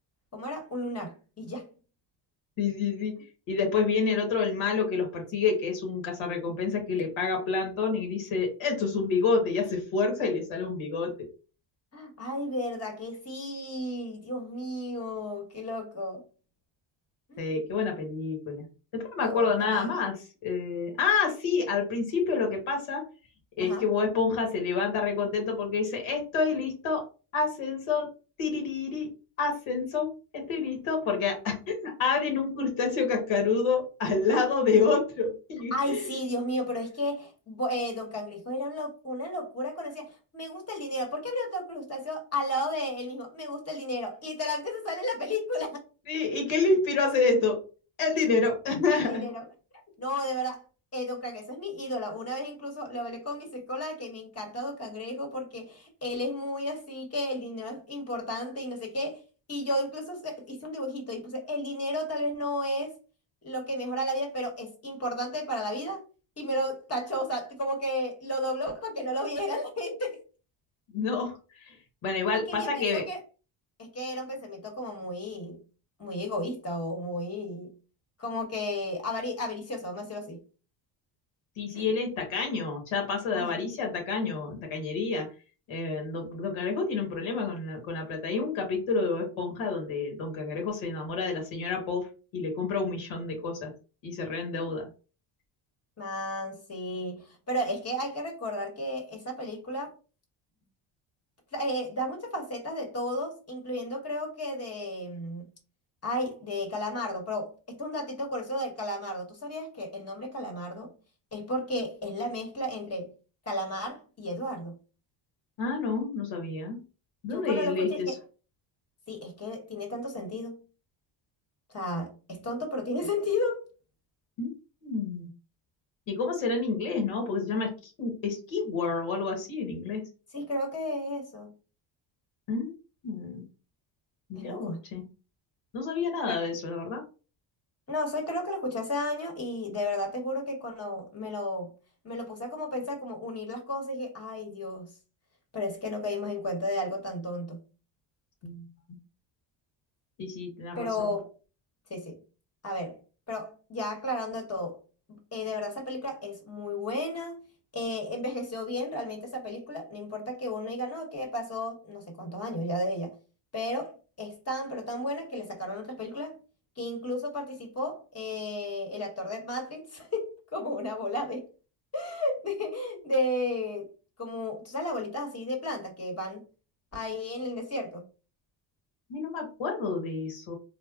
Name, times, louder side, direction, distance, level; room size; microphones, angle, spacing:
voice 1, 0.3-1.7 11.9-16.2 17.3-17.5 19.2-19.9 23.6-23.8 28.0-28.1 35.7-45.8 49.0-49.5 49.7-50.7 50.9-59.2 59.5-63.0 63.4-66.0 66.4-70.2 72.3-73.2 73.8-75.6 76.0-77.7 78.2-80.4 81.7-81.8 83.3-83.5 94.6-94.7 96.0-99.9 101.5-105.4 106.0-111.0 111.3-113.1 113.5-114.8 117.3-118.2 119.1-120.6 121.7-123.6 130.3-131.5 134.3-134.8 136.3-136.4 137.9-141.7 142.0-144.9 145.5-147.6 150.7-151.3 151.9-152.2 152.6-153.0 153.3-154.8 155.3-157.4 157.7-163.1 163.5-166.4 166.8-171.5 171.9-173.9 174.2-176.4 176.9-178.0, left 1 dB, 30° left, 1.2 m, -33 dB
voice 2, 2.6-3.2 3.5-11.1 17.4-18.6 18.9-20.1 20.4-23.0 23.6-27.0 27.3-28.1 28.4-29.1 29.4-30.1 30.3-36.1 46.1-47.6 48.0-49.3 70.9-71.8 72.0-73.0 81.6-85.3 85.7-92.1 92.3-93.7 94.0-94.9 115.6-116.8 117.2-118.1 124.4-124.5 124.8-125.3 126.1-130.0 132.5-132.7 133.0-133.4 134.3-135.0 135.7-137.0 148.4-148.7 150.2-151.1 179.1-180.5, left 4 dB, 75° left, 1.2 m, -28 dB
3.6 x 2.3 x 2.3 m
cardioid pair, 95°, 49 cm